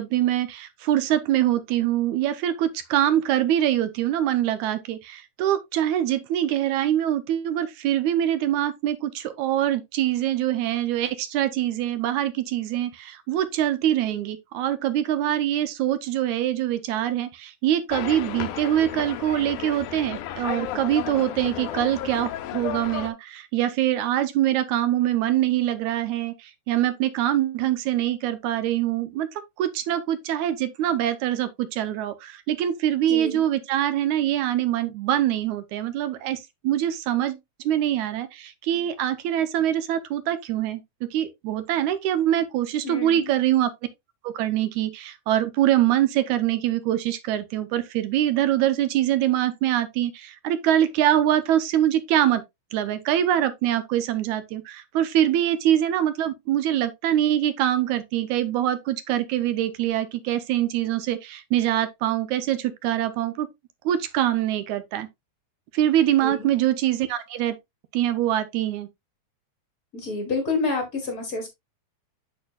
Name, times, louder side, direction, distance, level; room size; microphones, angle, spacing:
voice 1, 0.0-37.4 37.6-43.7 44.2-52.4 52.7-63.5 63.9-65.1 65.7-67.6 67.9-68.9, right 12 dB, 85° right, 2.0 m, -24 dB
sound 1, 17.9-23.1, left 11 dB, 85° left, 2.2 m, -33 dB
voice 2, 33.0-33.5 42.8-43.3 66.2-66.5 69.9-71.5, left 3 dB, 45° left, 1.2 m, -29 dB
8.4 x 6.3 x 2.3 m
omnidirectional pair, 3.4 m